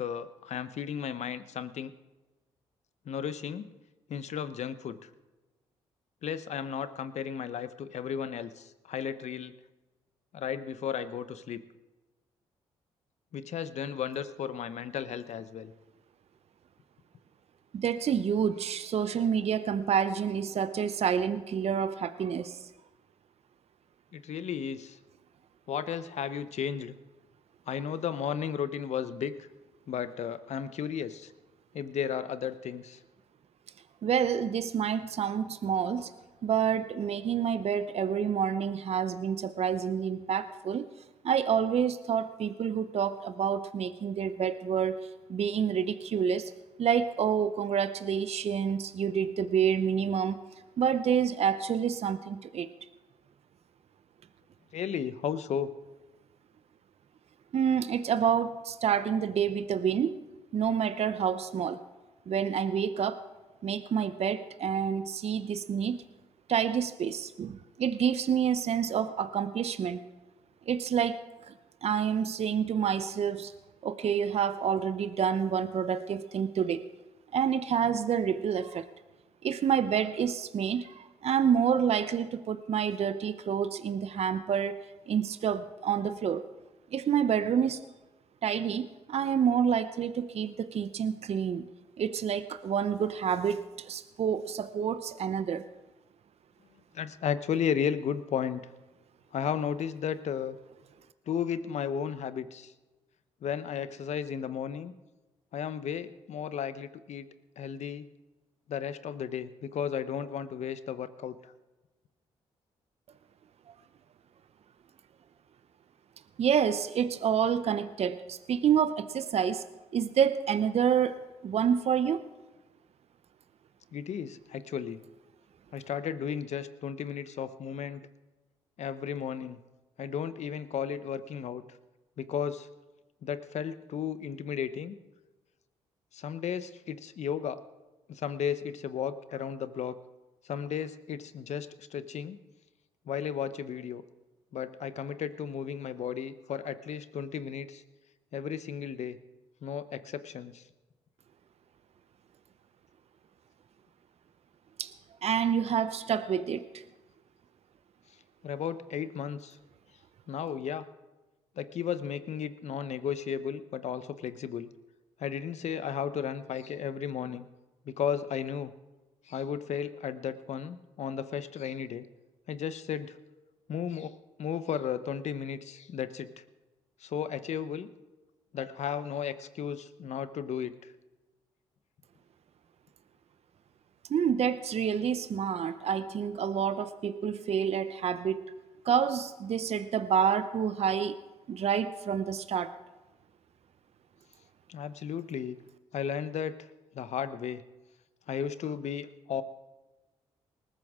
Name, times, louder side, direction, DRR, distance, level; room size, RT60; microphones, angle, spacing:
voice 1, 0.0-1.9 3.1-3.7 4.1-5.1 6.2-9.5 10.3-11.6 13.3-15.7 24.1-25.0 25.7-27.0 27.7-29.5 29.9-31.3 31.7-33.0 54.7-55.7 96.9-98.6 99.3-100.6 101.3-102.7 103.4-104.9 105.5-107.3 107.6-108.1 108.7-111.5 123.9-125.0 125.7-128.0 128.8-129.6 130.0-131.6 132.2-132.7 133.2-134.9 136.1-137.6 138.1-140.0 140.4-142.4 143.1-144.0 144.5-147.8 148.3-149.2 149.6-150.6 158.4-159.6 160.3-160.9 161.6-164.7 165.2-167.5 167.9-168.7 169.3-172.1 172.5-173.2 173.7-176.4 177.0-177.9 178.5-180.9 194.7-195.6 195.9-196.7 196.9-197.6 198.3-199.4, left 8 dB, 65° left, 14 dB, 0.9 m, -34 dB
voice 2, 17.7-22.6 34.0-36.1 36.4-40.9 41.2-45.0 45.3-46.5 46.8-50.4 50.8-52.7 57.5-60.2 60.5-61.8 62.3-63.2 63.6-66.0 66.5-70.0 70.7-71.5 71.8-73.5 73.8-76.8 77.3-78.9 79.4-84.8 85.1-86.4 86.9-87.8 88.4-91.7 92.0-95.7 116.4-119.6 119.9-122.2 154.8-154.9 155.2-156.8 184.1-188.4 188.8-191.2 191.5-192.7, right 8 dB, 55° right, 12 dB, 0.7 m, -28 dB
20.0 x 14.0 x 3.7 m, 1.2 s
supercardioid pair, 55°, 12 cm